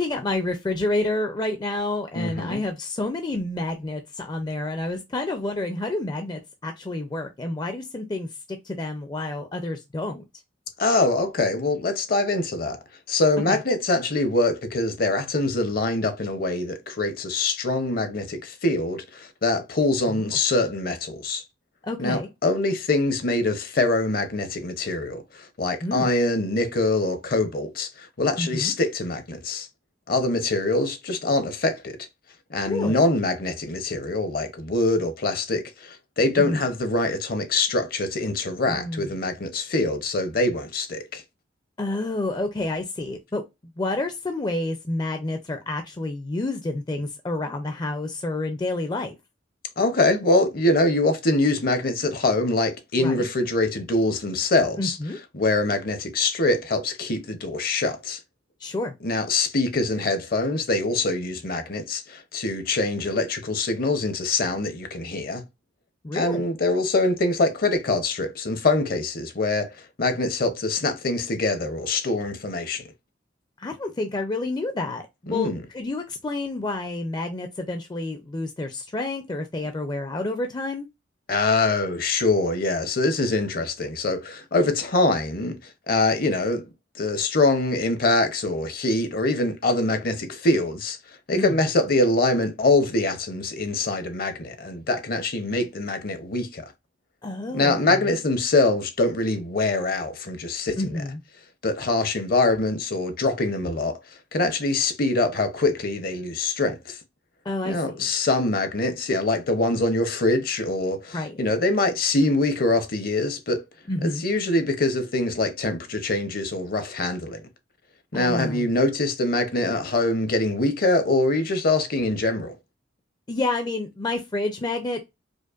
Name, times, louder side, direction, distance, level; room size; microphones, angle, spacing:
voice 1, 0.0-8.3 8.6-10.2 13.5-13.6 20.1-20.2 21.8-22.3 25.8-26.1 28.4-28.7 32.7-33.0 36.4-36.6 38.7-39.1 41.8-43.4 43.8-49.1 53.0-53.3 54.8-55.2 58.6-58.9 66.0-66.4 73.6-80.9 91.3-91.5 97.2-98.2 100.8-101.2 107.5-108.1 111.1-111.4 113.9-114.2 118.1-118.7 123.3-125.0, left 2 dB, 25° left, 0.4 m, -29 dB
voice 2, 2.1-2.6 10.8-12.8 13.1-21.4 22.0-29.7 30.1-32.0 32.5-41.2 49.8-55.0 55.3-58.2 59.0-65.4 66.1-72.8 75.3-75.6 81.3-86.6 87.0-91.0 91.3-96.6 97.5-101.0 101.6-104.0 104.3-107.0 107.6-113.6 114.0-117.4 118.1-122.5, left 2 dB, 55° left, 0.7 m, -24 dB
5.0 x 2.1 x 2.4 m
head